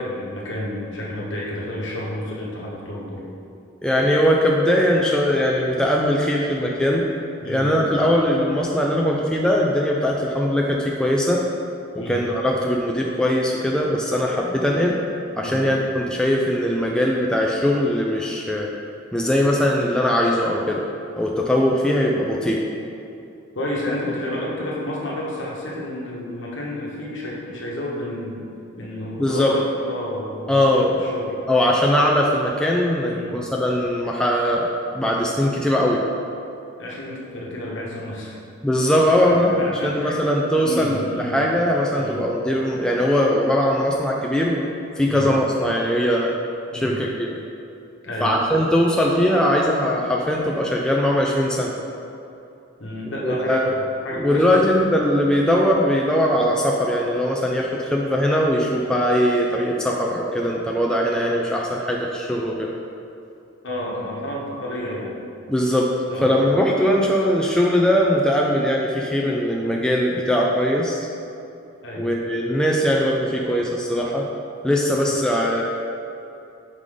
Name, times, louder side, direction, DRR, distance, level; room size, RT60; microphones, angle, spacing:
voice 1, 0.0-3.2 7.4-7.9 8.6-8.7 12.0-12.2 15.4-15.6 23.5-28.4 28.8-31.3 33.0-33.4 36.8-38.3 39.2-40.2 40.6-41.4 41.9-42.2 45.1-45.3 46.7-47.0 48.0-48.3 52.8-53.8 54.0-54.5 63.6-65.1 66.1-66.3 71.8-72.1, left 1 dB, 65° left, -4 dB, 1.2 m, -30 dB
voice 2, 3.8-7.1 7.4-11.4 12.1-15.0 15.4-18.7 19.1-20.8 21.2-22.6 29.2-29.6 30.5-30.9 31.5-36.0 38.6-44.6 45.0-46.3 46.7-47.4 48.2-51.7 53.2-53.7 54.2-62.7 65.5-65.9 66.2-71.1 72.0-74.3 74.6-75.6, equal, 5° left, -2 dB, 0.3 m, -20 dB
5.0 x 3.8 x 4.9 m, 2.7 s
head